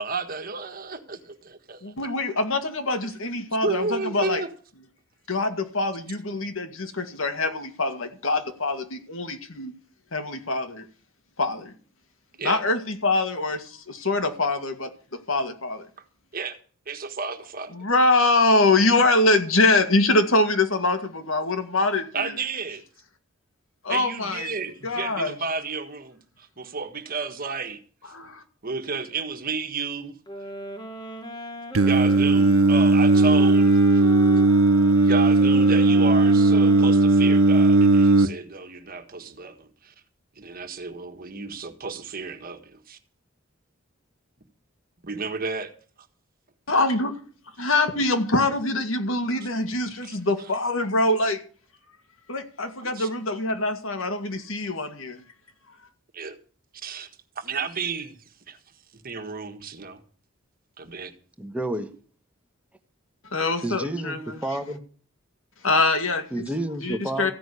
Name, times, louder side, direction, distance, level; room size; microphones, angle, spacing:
voice 1, 0.0-1.9 3.6-4.5 12.3-12.6 16.3-16.6 16.9-17.7 22.1-22.8 23.9-27.8 28.6-30.2 31.9-34.4 35.0-39.9 40.4-43.0 45.0-45.7 50.0-50.2 52.8-53.1 56.1-56.4 56.8-57.1 57.4-58.2 58.5-58.6 59.0-60.0 60.8-61.1, right 4 dB, 45° right, 1.6 m, -32 dB
voice 2, 1.8-4.4 5.3-9.7 10.1-10.9 11.4-11.7 12.4-15.9 17.7-22.3 23.8-24.5 24.8-25.3 28.1-28.4 46.7-47.2 47.6-51.4 52.3-55.2 63.3-64.4 65.6-66.3 66.8-67.3, left 2 dB, 70° left, 2.1 m, -24 dB
sound 1, 30.3-38.5, left 1 dB, 20° left, 1.6 m, -38 dB
Singing, 31.7-38.3, right 2 dB, 80° right, 0.6 m, -17 dB
voice 3, 61.4-61.9 63.6-64.2 64.4-64.8 66.3-67.3, right 1 dB, 5° right, 1.3 m, -30 dB
15.0 x 6.2 x 9.7 m
head